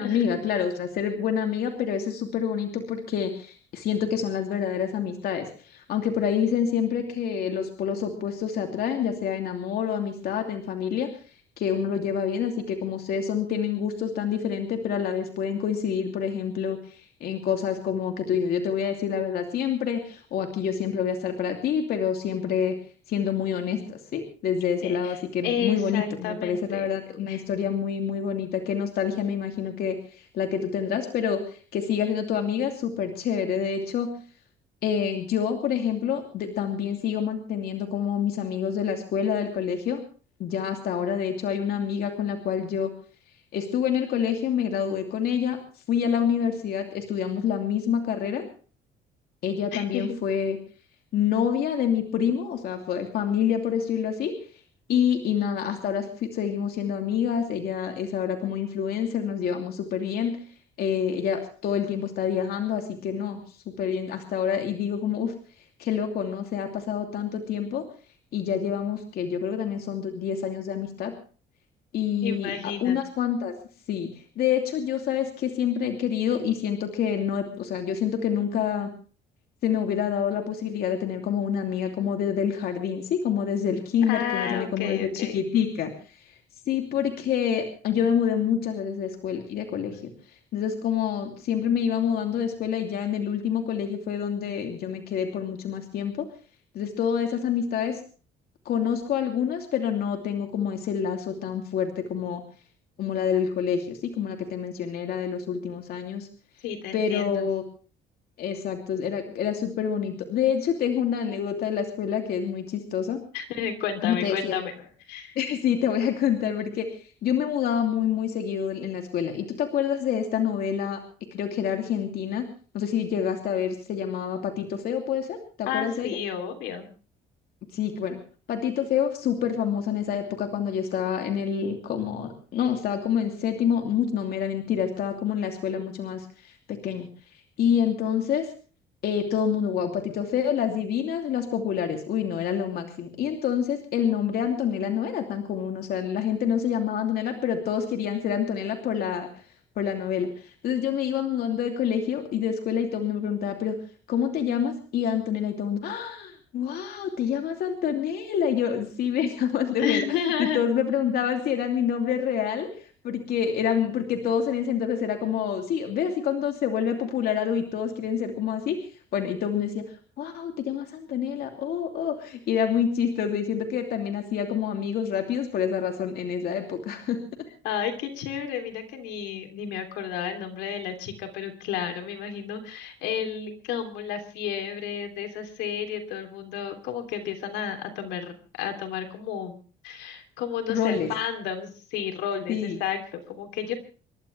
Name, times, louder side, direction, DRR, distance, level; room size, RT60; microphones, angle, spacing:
voice 1, 0.0-11.1 11.6-22.8 23.1-34.1 34.8-40.0 40.4-42.9 43.5-45.6 45.9-48.4 49.4-50.6 51.1-54.3 54.9-60.4 60.8-63.4 63.8-65.3 65.8-67.8 68.3-71.1 71.9-73.5 73.9-74.1 74.4-78.9 79.6-85.9 86.3-86.4 86.7-90.1 90.5-96.3 96.7-98.0 98.6-102.4 103.0-106.3 106.9-107.6 108.4-113.2 114.0-114.6 115.4-121.0 121.3-122.5 122.7-126.1 127.7-128.2 128.5-137.1 137.6-138.5 139.0-149.3 149.8-153.8 154.1-160.0 160.4-162.7 163.0-168.8 169.1-169.8 170.2-177.2 190.7-191.1 192.5-192.8, left 8 dB, 65° left, 3 dB, 2.8 m, -27 dB
voice 2, 24.8-26.9 27.3-27.4 49.7-50.2 72.2-73.0 84.0-85.4 106.6-107.5 113.3-115.4 125.7-126.9 159.8-160.6 177.6-189.5 189.8-193.7, left 8 dB, 90° left, 6 dB, 3.2 m, -32 dB
28.0 x 12.0 x 3.3 m, 0.38 s
cardioid pair, 110°, 17 cm